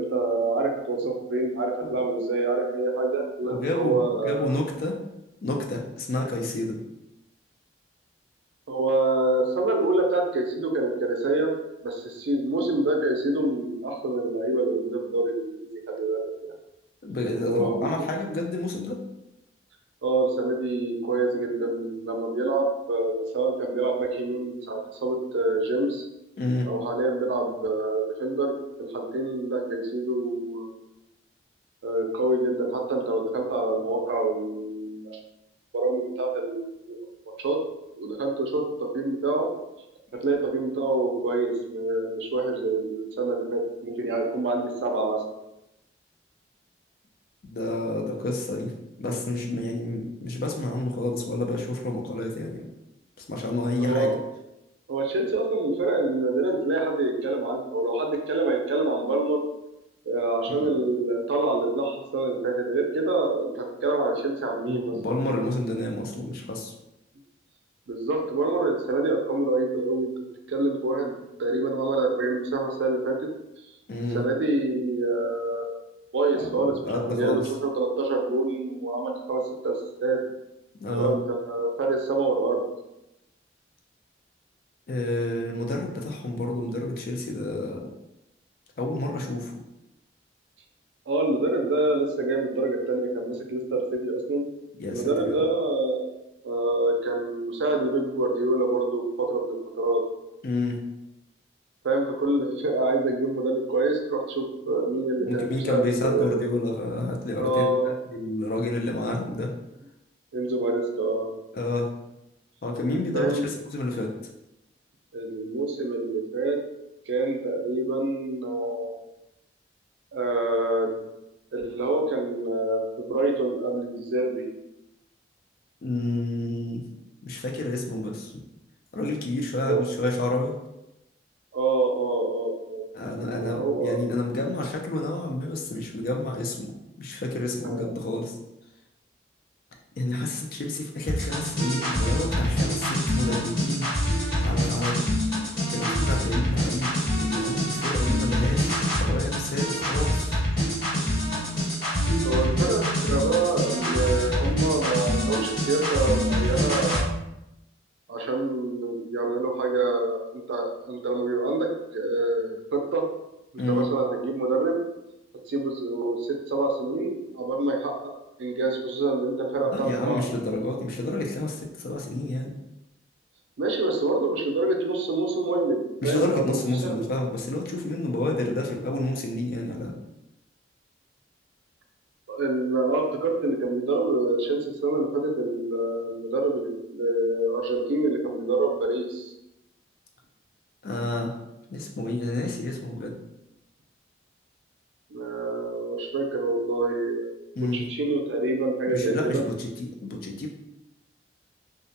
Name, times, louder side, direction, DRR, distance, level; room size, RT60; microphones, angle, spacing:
voice 1, 0.0-4.5 8.7-11.5 11.8-16.5 17.5-18.1 20.0-26.1 26.6-30.7 31.8-35.2 35.7-37.0 37.4-37.6 38.0-39.5 40.1-45.2 53.8-54.2 54.9-59.4 60.1-65.0 67.9-70.1 70.5-73.2 74.1-75.7 76.1-79.7 80.0-80.2 80.9-81.2 81.5-82.6 91.1-94.5 94.8-96.1 96.4-100.0 101.8-106.4 107.4-107.9 110.3-111.3 113.1-113.4 115.1-116.6 117.1-118.9 120.1-121.0 121.5-124.4 129.7-129.9 131.5-132.8 133.2-134.0 137.6-137.9 152.2-157.1 158.1-163.0 163.7-164.8 165.5-168.1 168.4-170.3 173.6-177.0 182.3-189.3 195.1-197.3 197.6-199.4, right 2 dB, 80° right, 2 dB, 0.4 m, -26 dB
voice 2, 3.4-5.0 5.4-6.8 17.0-19.0 26.4-26.7 40.1-40.2 47.5-48.7 49.0-52.6 53.3-54.1 60.5-60.7 64.7-66.7 73.9-74.2 76.4-77.4 80.8-81.1 84.9-87.8 88.8-89.5 94.8-95.4 100.4-100.8 105.2-107.6 108.1-109.5 111.5-111.9 112.6-114.1 125.8-126.8 127.2-128.3 128.9-130.5 132.9-136.7 137.0-138.4 140.0-144.1 144.4-145.0 145.7-146.9 147.2-150.4 163.6-163.8 169.7-172.5 176.0-180.0 190.8-191.4 191.7-193.1 197.6-197.8 198.9-200.5, left 2 dB, 50° left, 1 dB, 0.4 m, -29 dB
sound 1, 141.1-157.0, equal, 20° left, 1.1 m, -26 dB
2.3 x 2.1 x 2.7 m, 0.89 s
head